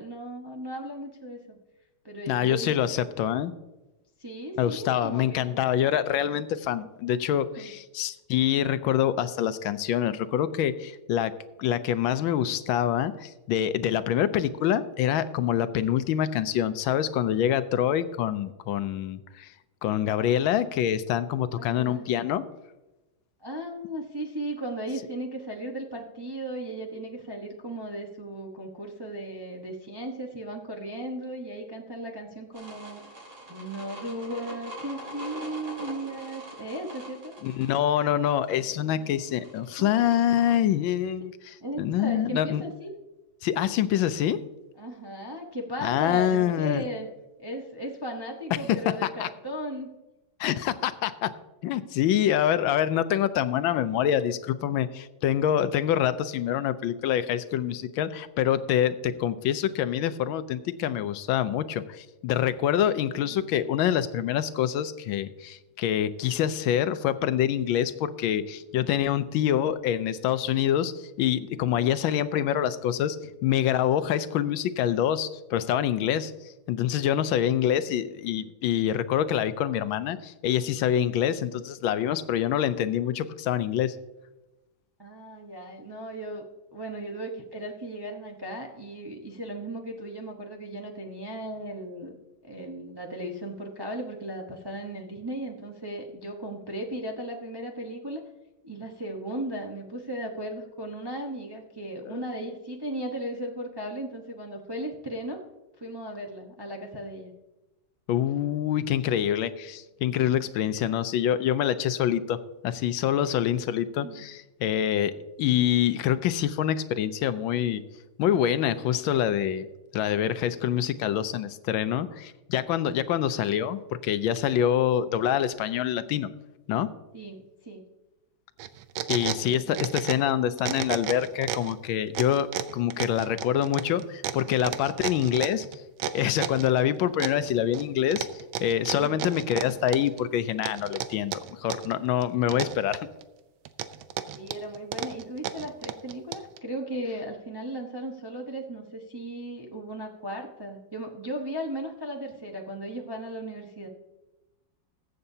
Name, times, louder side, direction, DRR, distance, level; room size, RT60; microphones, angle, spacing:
voice 1, 0.0-1.6 2.0-2.8 4.2-5.4 7.6-7.7 21.6-22.0 23.4-33.0 33.5-37.3 38.6-39.2 39.8-40.0 41.6-42.9 44.8-47.1 47.4-49.9 63.1-63.4 71.5-71.9 85.0-86.4 86.7-92.2 92.4-98.2 98.6-105.4 105.8-107.3 114.0-114.2 127.1-127.8 129.4-129.9 138.8-139.3 142.5-142.6 144.3-153.9, right 1 dB, 20° right, 0 dB, 0.6 m, -36 dB
voice 2, 2.3-3.5 4.6-11.3 11.6-19.5 19.8-22.4 37.4-41.3 41.8-42.6 43.4-44.4 45.8-46.9 48.7-49.3 50.4-51.3 51.6-73.2 73.4-76.3 76.7-84.0 102.0-102.2 108.1-112.4 112.6-117.8 118.2-119.7 119.9-126.3 126.7-126.9 129.1-135.7 136.1-138.3 138.6-143.0, left 10 dB, 85° left, 13 dB, 1.4 m, -26 dB
sound 1, 32.5-40.6, equal, 60° right, 4.1 m, -43 dB
sound 2, 128.6-130.3 130.6-131.7 132.1-136.7 137.2-137.8 138.1-140.2 140.6-141.9 142.2-143.2 143.7-146.6, right 10 dB, 85° right, 1.5 m, -32 dB
21.5 x 7.8 x 2.7 m, 1.0 s
omnidirectional pair, 2.2 m